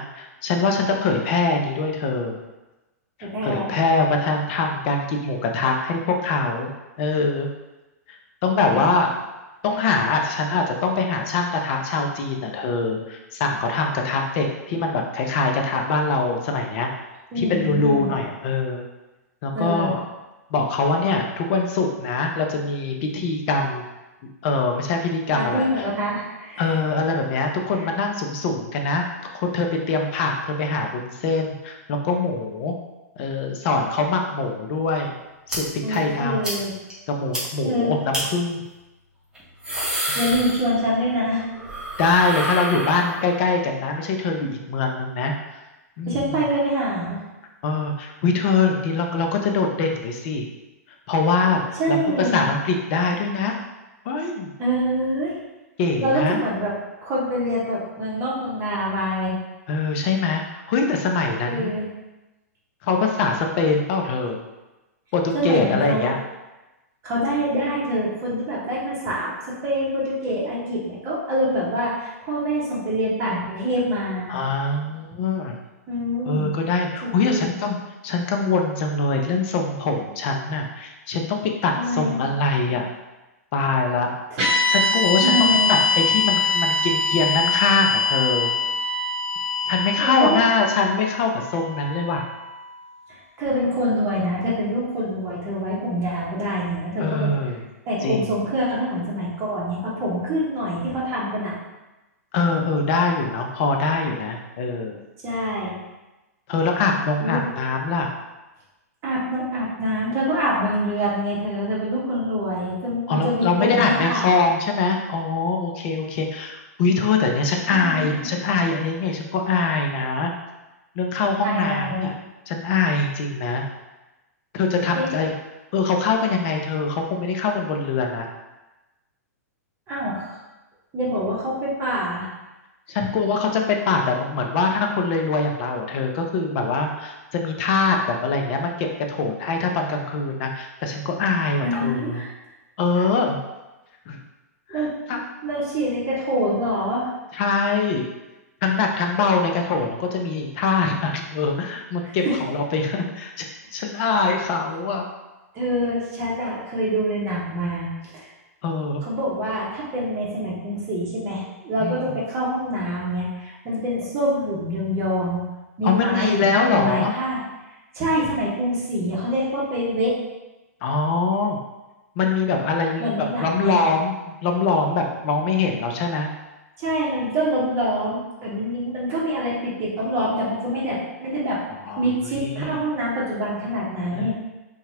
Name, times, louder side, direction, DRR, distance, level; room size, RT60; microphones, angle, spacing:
voice 1, 0.0-2.4 3.4-6.7 7.0-7.5 8.1-9.1 9.6-16.9 17.4-18.8 19.4-20.0 20.5-23.8 24.4-25.8 26.6-29.0 29.3-32.7 33.2-35.2 35.5-36.6 37.1-38.6 42.0-45.6 46.0-46.4 47.6-50.5 51.1-53.6 54.1-54.5 55.8-56.4 59.7-61.7 62.8-64.4 65.1-66.2 74.3-75.6 76.3-77.8 78.0-82.9 83.5-84.1 84.7-88.5 89.7-92.2 97.0-97.6 98.0-98.2 102.3-105.0 106.5-108.1 113.1-120.3 121.0-122.1 122.5-123.6 124.5-125.3 125.7-128.3 132.9-142.2 142.8-143.4 144.1-144.2 144.7-144.8 145.1-145.2 147.3-148.1 148.6-153.5 153.7-155.1 158.6-159.0 161.8-162.2 165.8-167.1 170.8-171.6 172.2-176.3 181.7-182.8 184.1-184.3, left 4 dB, 45° left, 3 dB, 0.5 m, -23 dB
voice 2, 3.2-3.7 8.7-8.8 17.3-18.1 19.5-19.9 25.3-26.6 35.8-36.7 37.6-37.9 39.7-39.8 40.1-41.4 46.1-47.2 51.8-52.5 54.6-55.4 56.0-56.7 57.0-59.4 61.4-61.8 65.3-66.1 67.0-69.3 69.6-74.3 75.9-76.5 77.0-77.5 81.7-82.2 85.2-85.7 90.0-90.4 93.1-97.3 97.9-101.5 105.2-105.8 107.2-107.4 109.0-114.4 117.7-118.1 121.4-122.1 124.9-125.1 129.9-130.4 130.9-132.3 132.9-133.0 141.6-142.3 143.0-143.1 144.7-147.1 152.1-152.2 155.5-158.2 159.0-165.4 165.8-167.4 167.9-170.1 173.0-173.8 176.8-181.6 182.0-184.4, equal, 30° right, -5 dB, 1.0 m, -25 dB
sound 1, 35.5-35.6 35.9-36.0 36.4-36.6 36.9-37.0 37.3-37.4 38.1-38.2 39.4-41.0 41.3-43.5, right 1 dB, 10° right, 0.8 m, -28 dB
sound 2, 84.4-92.7, left 4 dB, 45° right, 1.3 m, -23 dB
2.8 x 2.3 x 2.8 m, 1.0 s
hypercardioid pair, 115°, 9 cm